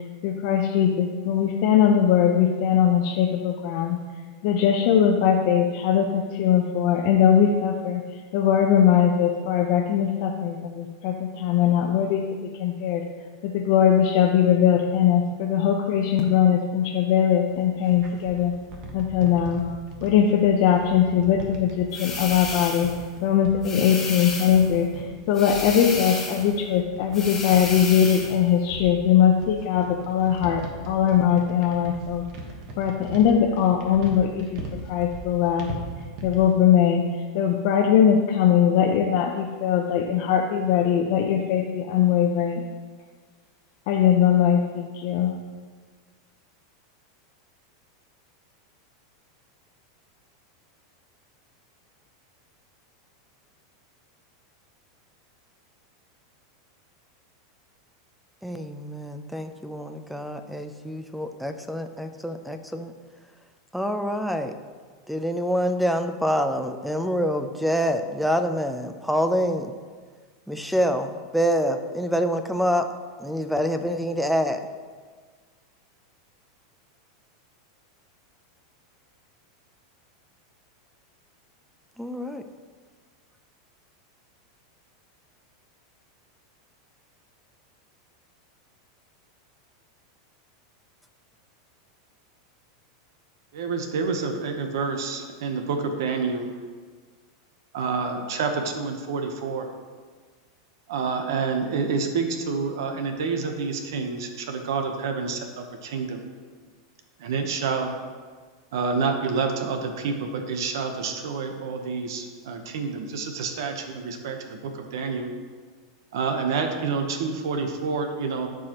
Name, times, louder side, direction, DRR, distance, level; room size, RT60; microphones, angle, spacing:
voice 1, 0.2-4.0 4.4-8.0 8.3-12.2 12.6-13.0 13.4-18.5 18.9-19.6 20.0-22.9 23.2-32.2 32.8-34.6 34.9-35.7 36.2-37.0 37.3-42.6 43.9-45.3, left 9 dB, 55° left, 0 dB, 0.6 m, -21 dB
sound 1, 17.5-36.6, right 2 dB, 45° right, 1.3 m, -40 dB
sound 2, 21.9-23.0 23.6-24.7 25.3-26.5 27.1-28.4, left 3 dB, 15° left, 1.4 m, -32 dB
voice 2, 58.4-62.9 63.7-64.5 65.1-69.7 70.5-72.8 73.2-74.6 82.0-82.4, equal, ahead, 8 dB, 0.5 m, -26 dB
voice 3, 93.5-96.5 97.7-99.7 100.9-106.2 107.2-107.9 108.7-115.3 116.1-118.5, right 4 dB, 75° right, 5 dB, 0.9 m, -28 dB
13.5 x 4.8 x 3.0 m, 1.5 s
supercardioid pair, 145°, 2 cm